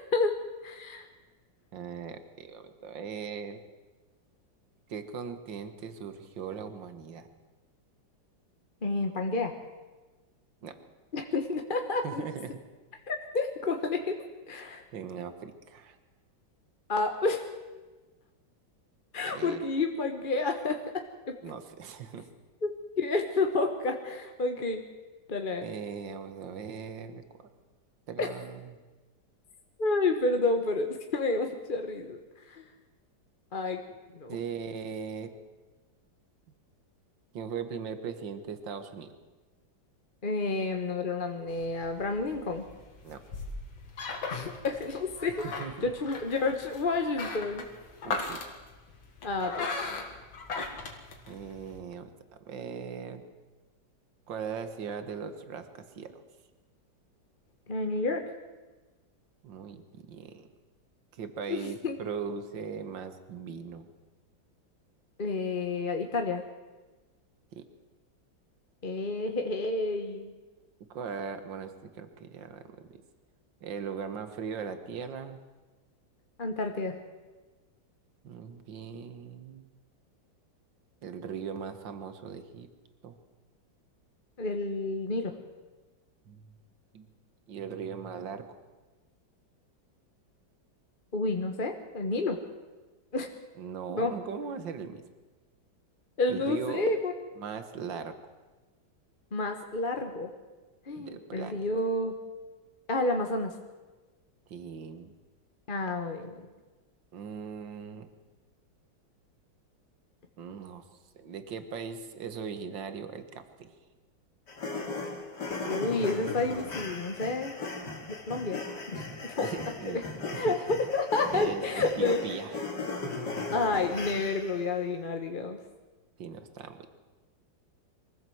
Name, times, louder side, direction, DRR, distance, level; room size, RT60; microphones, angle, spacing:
voice 1, 0.6-1.1 8.8-9.5 11.1-12.2 13.1-14.2 14.5-14.8 16.9-17.5 19.1-21.4 22.6-22.7 23.0-24.8 25.3-25.6 28.2-28.3 29.8-32.2 32.5-32.7 33.5-33.8 34.2-34.4 40.2-42.6 44.3-45.4 45.8-47.6 49.2-49.7 57.7-58.3 61.5-62.0 65.2-66.4 68.8-70.3 76.4-77.0 84.4-85.3 91.1-92.4 93.1-93.3 93.9-94.1 96.2-97.1 99.3-100.3 100.9-102.2 102.9-103.5 105.7-106.3 115.6-117.5 118.3-118.6 118.9-119.5 120.3-122.2 123.5-125.6, left 3 dB, 30° left, 4 dB, 1.1 m, -30 dB
voice 2, 1.7-3.6 4.9-7.3 10.6-10.7 12.0-12.6 14.9-16.0 19.3-19.7 21.4-22.3 25.6-27.2 28.1-28.8 34.3-35.3 37.3-39.1 43.0-43.2 45.4-45.9 48.0-48.4 51.3-52.1 52.5-53.2 54.3-56.2 59.4-60.5 61.1-63.9 67.5-67.6 70.9-73.0 73.6-75.4 78.2-79.6 81.0-82.7 83.0-83.2 86.3-86.5 86.9-87.1 87.5-88.4 93.6-95.0 96.3-96.9 97.4-98.1 101.0-101.7 104.5-105.1 107.1-108.1 110.4-110.8 111.2-113.8 119.4-120.0 120.3-120.6 121.2-122.6 126.2-126.9, right 6 dB, 70° right, 9 dB, 2.1 m, -39 dB
sound 1, 41.5-51.8, left 4 dB, 85° left, 2.9 m, -39 dB
sound 2, 114.5-124.6, left 3 dB, 60° left, 3.2 m, -37 dB
23.0 x 15.5 x 7.9 m, 1.3 s
omnidirectional pair, 2.1 m